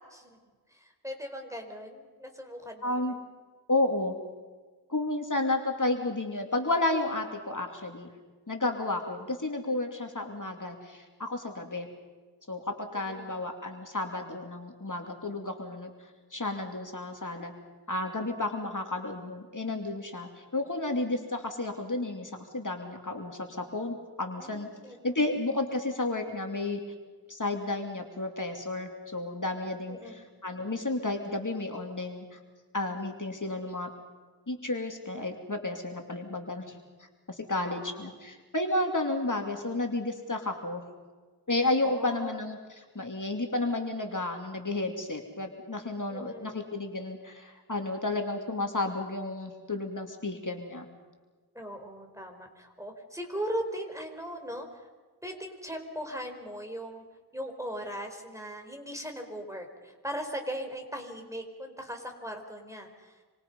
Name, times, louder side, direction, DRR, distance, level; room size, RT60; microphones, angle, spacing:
voice 1, 0.7-3.2 12.9-13.4 24.3-25.2 29.9-30.2 37.5-38.1 41.8-42.4 46.1-46.6 51.5-54.9 55.2-57.0 57.3-63.2, equal, 5° right, 4 dB, 4.5 m, -39 dB
voice 2, 2.8-3.1 3.7-4.1 4.9-8.1 8.5-11.9 12.5-15.9 16.3-17.5 17.9-24.7 25.0-26.8 27.3-32.4 32.7-33.9 34.5-36.7 37.3-40.8 41.5-50.9, left 2 dB, 50° left, 3 dB, 2.8 m, -32 dB
27.5 x 25.5 x 5.5 m, 1.4 s
wide cardioid pair, 50°, 40 cm